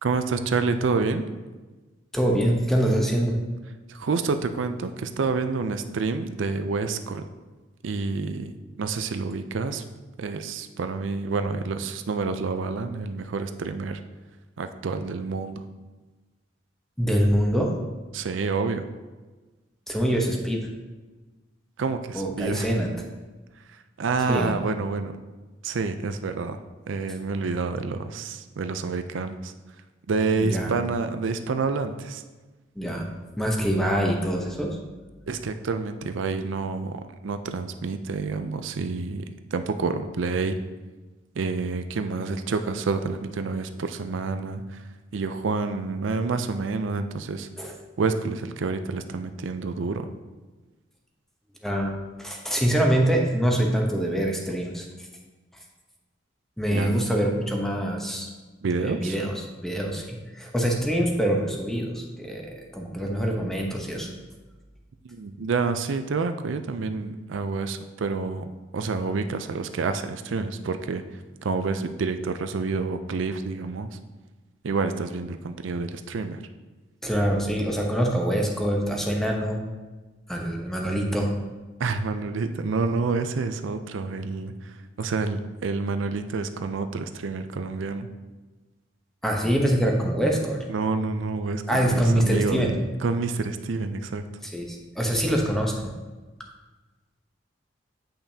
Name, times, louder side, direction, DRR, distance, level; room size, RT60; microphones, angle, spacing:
voice 1, 0.0-1.2 3.9-7.2 7.8-9.8 10.2-14.0 14.6-15.7 18.1-18.8 21.8-22.7 24.0-25.1 25.6-26.6 26.9-29.5 30.1-32.2 35.3-40.6 41.4-44.8 45.1-50.1 56.7-57.1 58.6-59.2 65.0-73.9 74.6-76.4 81.8-88.1 90.7-94.2, right 4 dB, 80° right, 9 dB, 0.5 m, -28 dB
voice 2, 2.1-3.4 17.0-17.7 19.9-20.6 22.1-22.9 24.3-24.5 30.3-30.8 32.8-33.1 33.4-34.8 47.6-47.7 51.6-51.9 52.2-54.8 56.6-58.3 58.8-59.3 59.6-64.1 77.0-79.6 80.3-81.3 89.2-90.7 91.7-92.7 94.5-95.9, equal, ahead, 0 dB, 0.9 m, -24 dB
8.6 x 5.7 x 2.8 m, 1.2 s
head